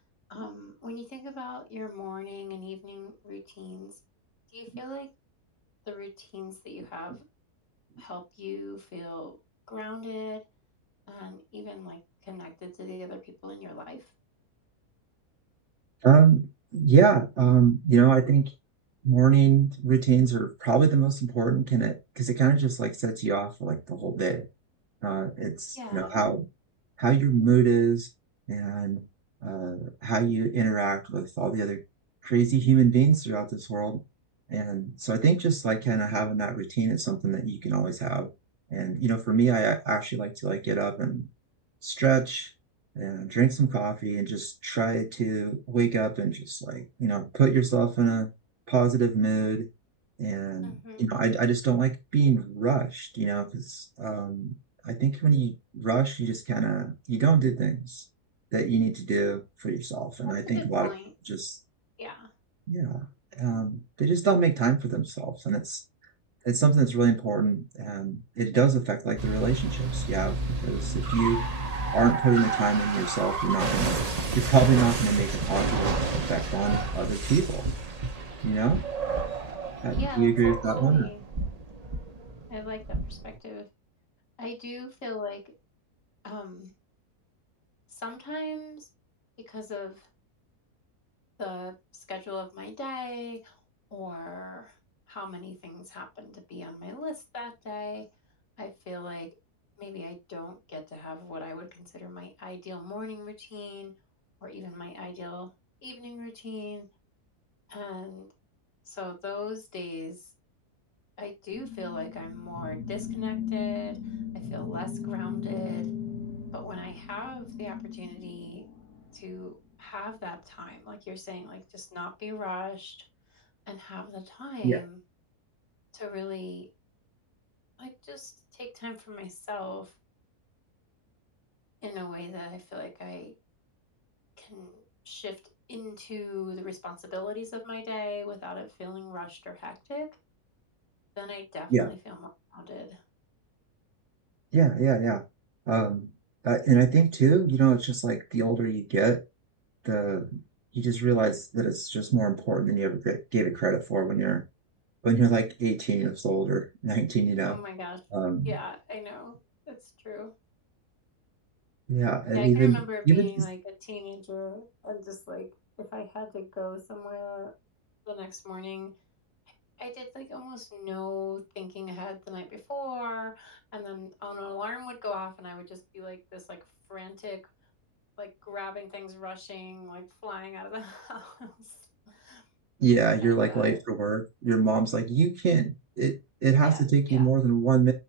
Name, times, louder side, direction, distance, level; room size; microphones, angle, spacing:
voice 1, 0.3-3.9 4.5-5.1 5.9-7.2 8.0-9.4 9.7-10.4 11.1-14.1 25.7-26.2 50.6-51.0 60.5-61.1 62.0-62.3 80.0-81.2 82.5-83.7 84.4-85.4 86.2-86.7 87.9-88.9 89.5-90.1 91.4-93.5 93.9-94.8 95.1-98.1 98.6-99.3 99.8-103.9 104.4-105.5 105.8-106.9 107.7-108.3 108.9-110.3 111.2-114.2 114.5-115.9 116.5-118.6 119.1-119.5 119.8-123.0 123.3-125.0 125.9-126.7 127.8-129.9 131.8-133.3 134.4-135.3 135.7-140.1 141.2-143.0 157.5-158.0 158.4-159.4 159.7-159.8 160.0-160.3 162.3-163.6 163.9-165.5 165.9-167.5 168.1-168.9 169.8-176.6 176.9-177.4 178.2-181.8 182.1-182.4 183.2-183.8 186.6-186.8 187.1-187.3, left 3 dB, 50° left, 2.1 m, -39 dB
voice 2, 16.0-18.4 19.0-24.5 25.0-26.5 27.0-28.1 28.5-29.1 29.4-31.8 32.2-34.0 34.5-38.3 38.7-41.3 41.8-42.5 43.0-48.3 48.7-49.7 50.2-54.5 54.8-58.0 58.5-60.9 61.3-61.6 62.7-63.0 63.4-65.8 66.4-71.5 71.9-74.0 74.3-77.7 78.4-78.8 79.8-81.1 124.6-124.8 141.7-141.9 144.5-145.2 145.7-146.1 146.4-149.2 149.8-150.4 150.7-154.4 155.0-157.6 158.1-158.6 161.9-163.4 182.8-187.9, right 6 dB, 50° right, 1.1 m, -24 dB
sound 1, 69.2-83.4, right 3 dB, 30° right, 0.7 m, -31 dB
sound 2, 111.5-119.3, left 8 dB, 80° left, 1.9 m, -37 dB
6.7 x 6.0 x 2.8 m
omnidirectional pair, 1.7 m